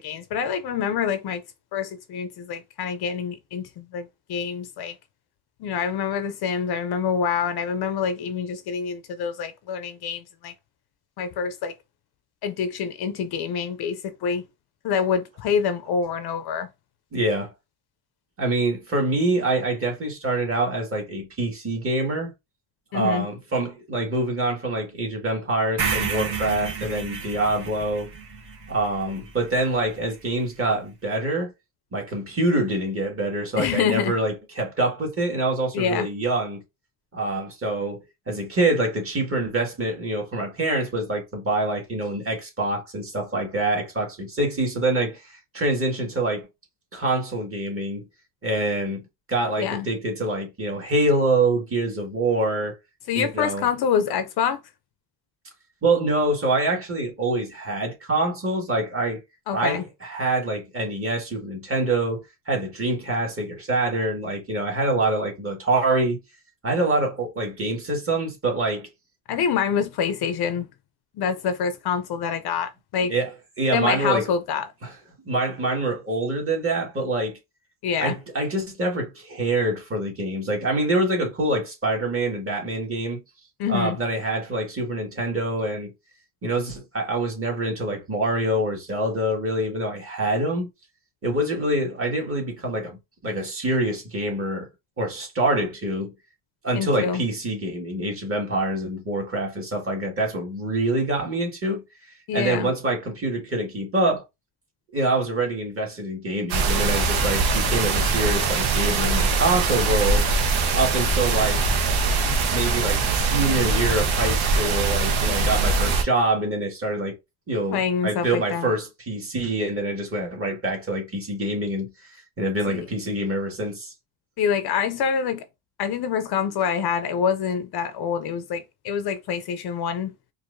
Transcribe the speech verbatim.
games, but I like remember like my first experiences like kind of getting into the games. Like, you know, I remember The Sims, I remember WoW, and I remember like even just getting into those like learning games and like my first like addiction into gaming basically, because I would play them over and over. Yeah. I mean, for me, I, I definitely started out as like a P C gamer. Mm-hmm. Um, from like moving on from like Age of Empires to Warcraft and then Diablo. Um, but then like as games got better, my computer didn't get better, so like I never like kept up with it, and I was also yeah. really young. Um, so as a kid, like the cheaper investment, you know, for my parents was like to buy like, you know, an Xbox and stuff like that, Xbox three sixty. So then I transitioned to like console gaming and got like yeah. addicted to like, you know, Halo, Gears of War. So your you first know. console was Xbox? Well, no. So I actually always had consoles. Like I, okay. I had like N E S, Super Nintendo, had the Dreamcast, Sega Saturn. Like, you know, I had a lot of like the Atari. I had a lot of like game systems, but like I think mine was PlayStation. That's the first console that I got. Like yeah, yeah. That my household like, got. Mine, mine were older than that, but like. Yeah, I, I just never cared for the games. Like, I mean, there was like a cool like Spider-Man and Batman game mm-hmm. uh, that I had for like Super Nintendo, and you know, I, I was never into like Mario or Zelda really, even though I had them. It wasn't really. I didn't really become like a like a serious gamer or started to until into. like P C gaming, Age of Empires and Warcraft and stuff like that. That's what really got me into. Yeah. And then once my computer couldn't keep up. You know, I was already invested in gaming, and then I just like became like a serious like gamer in the console world up until like maybe like senior year of high school. Like, you know, I got my first job, and then I started like, you know, Playing I built like my that. first P C, and then I just went right back to like P C gaming, and and I've been like a P C gamer ever since. See, like I started like I think the first console I had, it wasn't that old. It was like it was like PlayStation One.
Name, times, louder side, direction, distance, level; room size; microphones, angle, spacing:
voice 1, 0.0-1.4 1.7-4.9 5.6-10.5 11.2-11.7 12.4-14.4 14.8-16.7 22.9-23.3 33.6-34.1 35.7-36.1 49.6-49.9 53.1-54.6 59.5-59.8 69.3-70.7 71.2-73.1 73.7-74.7 77.8-78.2 83.6-84.0 96.7-97.2 102.3-102.7 117.7-118.7 122.7-122.8 124.4-125.4 125.8-130.1, left 7 dB, 55° left, 0.5 m, -26 dB
voice 2, 17.1-17.5 18.4-22.3 22.9-28.1 28.7-31.5 31.9-36.6 37.1-46.4 46.9-48.1 48.4-49.0 49.3-52.7 53.1-53.7 55.8-59.2 59.5-66.2 66.6-68.9 73.0-74.3 74.8-74.9 75.2-77.4 78.0-83.2 83.7-85.9 86.4-90.7 91.2-94.7 95.0-96.1 96.6-101.8 102.3-104.2 104.9-110.3 110.7-111.7 112.5-117.2 117.5-123.9, right 2 dB, 25° right, 1.7 m, -25 dB
sound 1, 25.8-29.9, right 6 dB, 50° right, 1.2 m, -31 dB
distant rain, 106.5-116.0, right 3 dB, 75° right, 1.1 m, -22 dB
4.5 x 2.6 x 2.6 m
cardioid pair, 140°, 48 cm